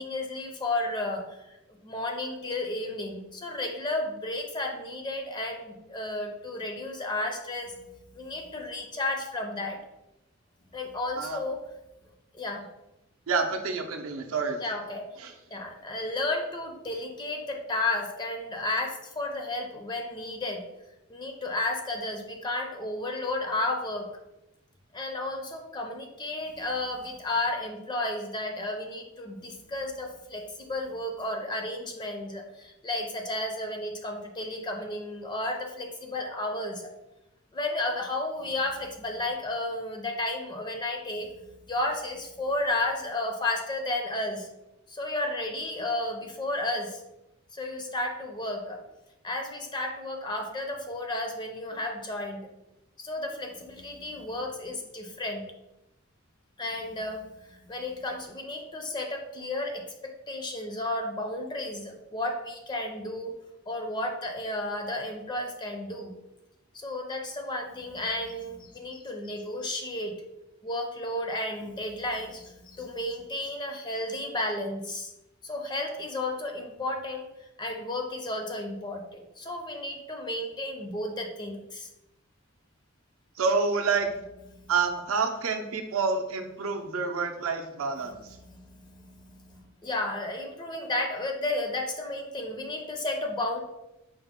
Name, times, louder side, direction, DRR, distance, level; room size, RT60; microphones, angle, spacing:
voice 1, 0.0-9.8 10.7-11.6 12.3-12.7 14.6-15.1 15.5-20.6 21.1-24.1 24.9-36.9 37.5-44.5 44.9-47.0 47.5-48.8 49.2-52.5 53.0-55.5 56.6-63.4 63.7-66.1 66.7-70.2 70.6-75.1 75.4-81.9 84.5-84.7 88.0-93.6, left 2 dB, 20° left, 3 dB, 0.4 m, -33 dB
voice 2, 13.3-14.6 15.2-15.3 83.4-84.1 84.7-88.2, right 4 dB, 75° right, 4 dB, 0.5 m, -28 dB
4.8 x 2.1 x 3.5 m, 0.93 s
head